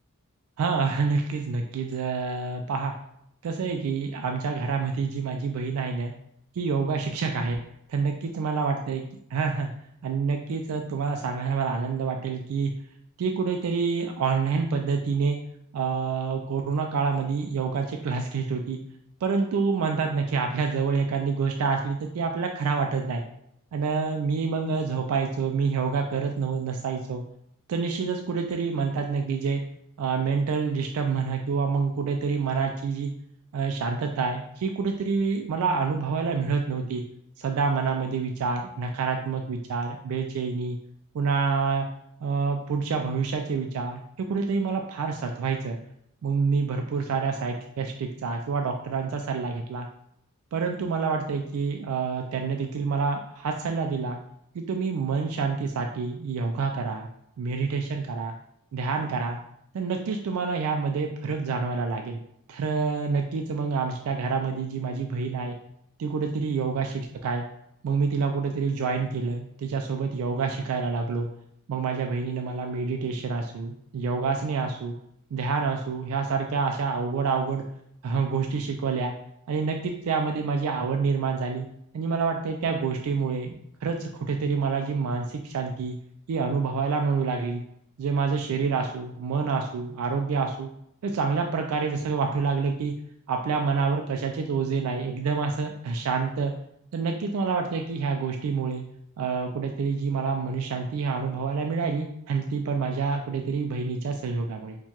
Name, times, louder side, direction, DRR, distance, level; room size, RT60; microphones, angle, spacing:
voice 1, 0.6-2.9 3.4-6.1 6.5-7.6 7.9-9.0 9.3-9.7 10.0-12.7 13.2-15.4 15.7-18.8 19.2-23.2 23.7-27.2 27.7-29.6 30.0-33.1 33.5-37.0 37.4-40.8 41.1-41.9 42.2-45.8 46.2-49.9 50.5-54.2 54.5-57.1 57.4-58.3 58.7-59.4 59.7-62.2 62.5-65.5 66.0-67.4 67.8-71.3 71.7-74.9 75.3-77.6 78.0-79.1 79.5-81.7 81.9-86.0 86.3-87.6 88.0-90.7 91.0-92.9 93.3-96.5 96.9-98.8 99.2-104.8, right 5 dB, 75° right, 3 dB, 0.3 m, -27 dB
4.4 x 2.2 x 2.8 m, 0.76 s
head